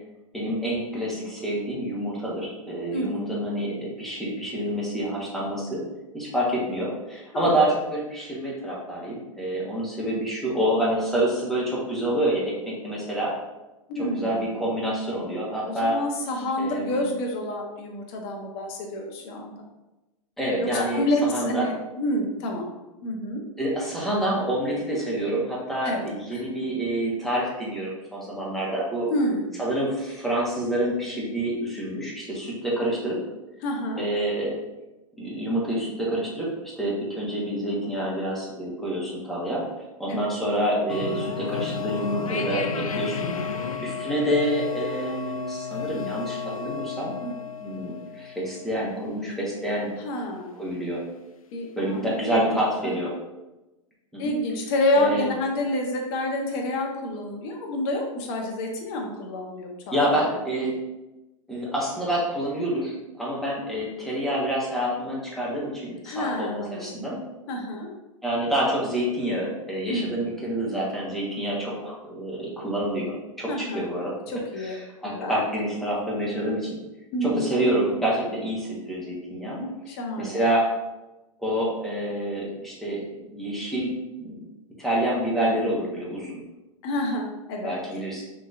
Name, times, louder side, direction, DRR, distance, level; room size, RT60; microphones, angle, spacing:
voice 1, 0.3-5.8 6.1-13.3 13.9-16.0 16.6-17.0 20.4-21.0 21.3-21.7 23.6-29.1 29.6-33.2 34.0-34.5 35.2-39.7 40.0-43.5 43.8-47.1 47.6-49.9 50.5-51.0 51.8-53.1 54.1-54.3 55.0-55.3 59.9-60.7 61.5-67.2 68.2-74.1 74.6-76.8 77.2-79.6 80.2-80.6 81.4-83.9 84.2-84.5 84.8-86.4 87.6-88.2, right 1 dB, ahead, -6 dB, 1.5 m, -27 dB
voice 2, 13.9-14.4 15.7-19.6 20.7-22.7 23.0-23.4 25.8-26.4 29.1-29.4 33.6-34.0 40.1-40.3 47.2-47.3 50.0-50.4 51.5-52.0 52.8-53.1 54.2-60.0 60.3-60.4 66.1-67.0 67.5-67.9 69.9-70.2 73.5-73.9 74.3-74.7 75.0-75.4 77.1-77.5 79.6-80.4 86.8-87.7, left 1 dB, 45° left, 1 dB, 1.1 m, -28 dB
sound 1, 40.9-48.9, left 6 dB, 80° left, 0.4 m, -32 dB
5.8 x 3.3 x 2.6 m, 1.0 s
figure-of-eight pair, 100°, 18 cm